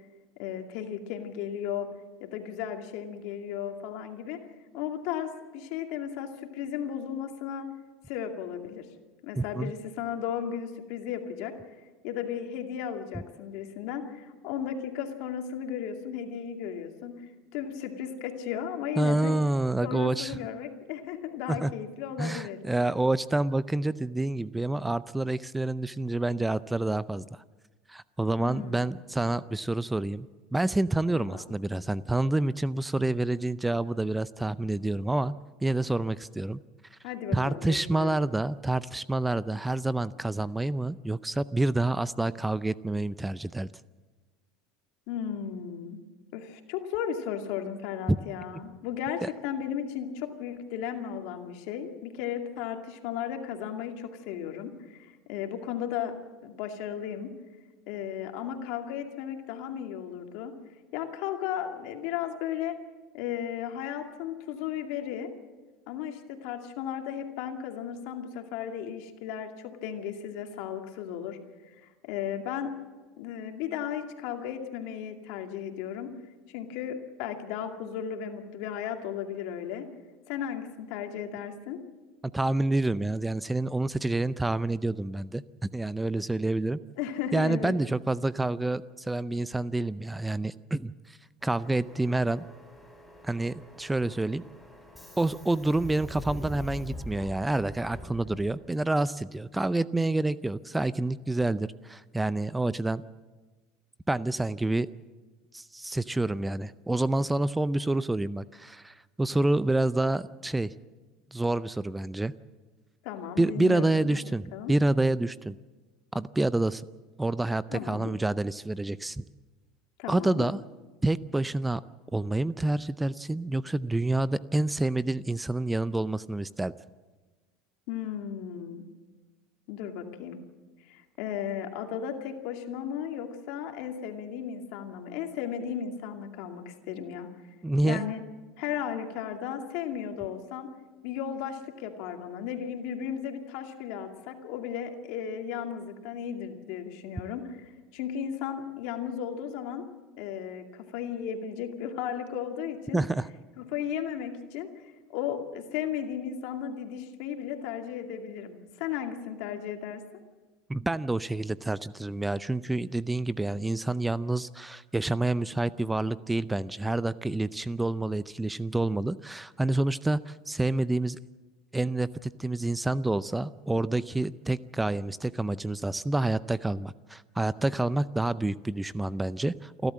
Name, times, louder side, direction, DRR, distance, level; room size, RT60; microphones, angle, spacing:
voice 1, 0.4-1.9 2.2-4.4 4.7-7.7 8.1-8.9 9.2-11.5 12.0-19.3 19.8-22.6 28.4-28.9 31.1-31.4 37.0-38.2 45.1-46.0 46.3-56.1 56.4-57.3 57.9-60.5 60.9-62.8 63.1-65.3 65.9-69.5 69.8-71.4 71.8-72.7 73.2-76.1 76.5-79.8 80.3-81.8 87.0-87.8 113.0-114.2 114.5-114.7 117.7-118.1 120.0-120.5 127.9-128.9 129.7-130.4 130.9-137.3 137.8-138.2 138.6-140.7 141.0-149.8 150.2-153.0 153.6-154.7 155.1-160.2, left 9 dB, 70° left, 4 dB, 2.3 m, -35 dB
voice 2, 9.4-9.7 19.0-20.4 21.5-21.7 22.2-27.4 27.9-30.3 30.5-35.3 35.6-36.6 37.3-43.7 48.1-48.2 49.2-49.3 82.3-86.8 87.3-91.2 91.4-92.5 93.2-94.4 95.2-103.0 104.1-104.9 105.5-110.7 111.3-112.3 113.4-114.4 114.7-115.6 116.1-116.8 117.2-119.2 120.1-120.6 121.0-121.8 122.1-126.7 137.6-138.0 152.9-153.3 160.7-171.2 171.7-179.9, right 2 dB, 10° right, 17 dB, 0.5 m, -28 dB
Subway metro underground, 91.4-98.8, equal, 5° left, 7.3 m, -44 dB
29.0 x 12.0 x 7.5 m, 1.3 s
supercardioid pair, 95°, 0 cm